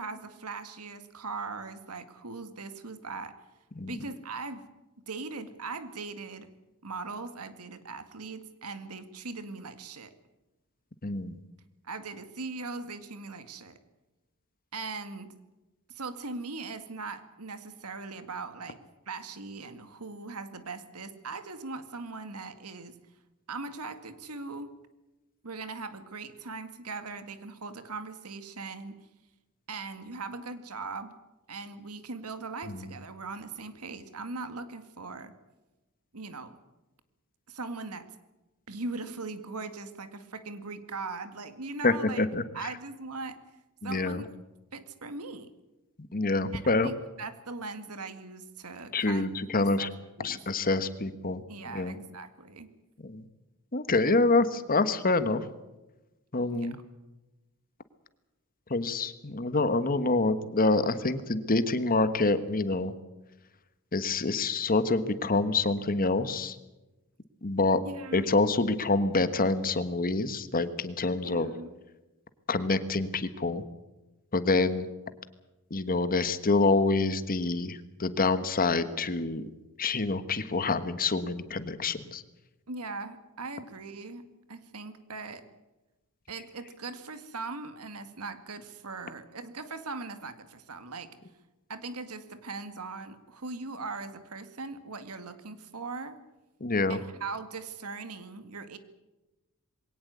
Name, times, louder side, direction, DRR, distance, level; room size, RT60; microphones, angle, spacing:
voice 1, 0.0-3.4 3.9-4.7 5.1-6.5 6.8-10.1 11.8-13.8 14.7-15.4 15.9-18.8 19.1-22.9 23.5-24.7 25.4-29.1 29.7-31.1 31.5-35.3 36.1-36.6 37.5-38.1 38.7-42.2 42.5-43.4 43.8-44.3 44.7-45.5 46.5-49.3 49.8-49.9 50.2-50.4 51.5-52.7 56.5-56.8 67.8-68.3 71.2-71.7 82.7-84.2 84.5-85.5 86.3-91.2 91.7-96.2 96.9-98.8, right 3 dB, 80° right, 10 dB, 2.0 m, -40 dB
voice 2, 11.0-11.4 32.7-32.8 41.8-42.4 43.8-44.2 46.1-46.9 48.9-49.9 50.2-51.4 51.7-52.0 53.0-53.2 53.7-55.4 56.3-56.8 58.7-62.9 63.9-66.5 67.4-67.8 68.1-71.5 72.5-73.6 74.3-74.9 75.7-79.5 79.8-82.2 96.6-97.0, left 3 dB, 40° left, 12 dB, 1.4 m, -26 dB
22.0 x 18.0 x 8.2 m, 1.0 s
head